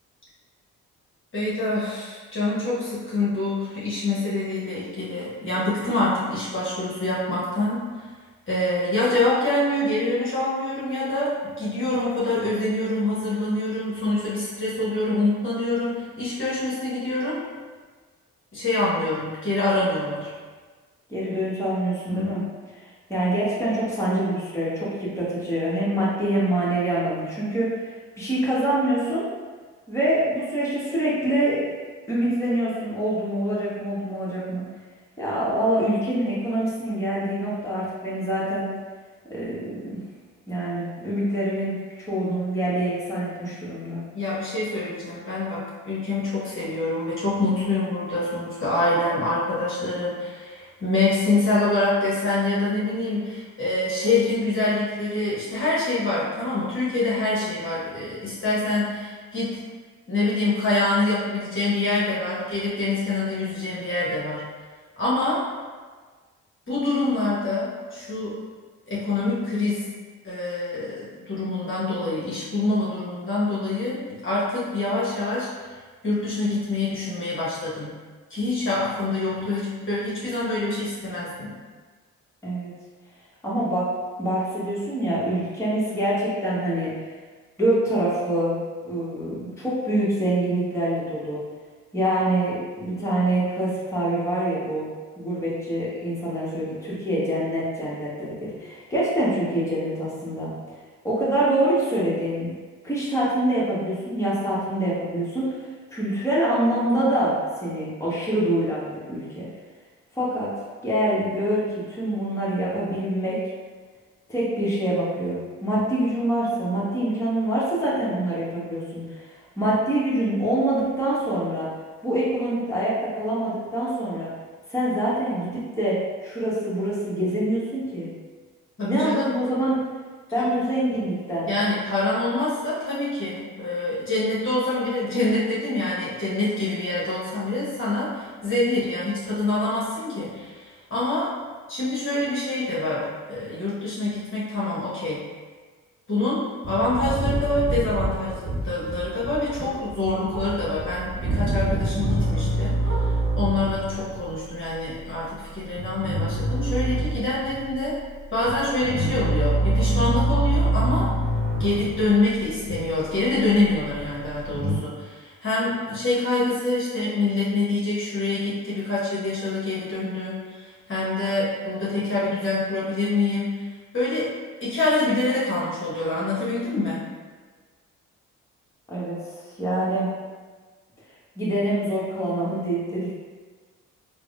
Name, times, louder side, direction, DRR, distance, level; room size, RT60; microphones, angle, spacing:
voice 1, 1.3-8.1 8.5-17.4 18.5-20.3 22.1-22.5 44.1-59.6 60.1-64.4 65.0-65.5 66.7-68.4 68.9-69.8 70.2-75.8 76.0-77.9 78.3-81.5 128.8-129.4 130.4-130.5 131.5-141.3 141.7-145.2 146.1-158.0 158.3-161.1 161.6-173.7 173.9-174.3 174.6-177.0, left 2 dB, 35° left, -8 dB, 1.0 m, -25 dB
voice 2, 21.1-22.4 22.7-29.3 29.9-31.6 32.1-34.6 35.2-38.7 39.3-40.0 40.5-41.8 42.1-44.0 82.4-82.7 83.4-83.9 84.2-86.9 87.6-88.6 88.9-91.4 91.9-94.9 95.2-100.5 101.0-102.5 102.8-105.5 105.9-109.5 110.1-110.5 110.8-113.4 114.3-119.3 119.6-121.7 122.0-124.3 124.7-128.1 128.8-129.8 130.3-131.5 178.9-179.2 179.6-180.1 181.4-183.1, right 1 dB, 10° left, -8 dB, 1.1 m, -25 dB
sound 1, 146.6-152.6 152.8-153.7, right 1 dB, 40° right, 0.7 m, -29 dB
sound 2, 152.0-164.8, right 1 dB, 80° right, 0.6 m, -25 dB
3.4 x 2.1 x 2.5 m, 1.4 s
supercardioid pair, 55°, 34 cm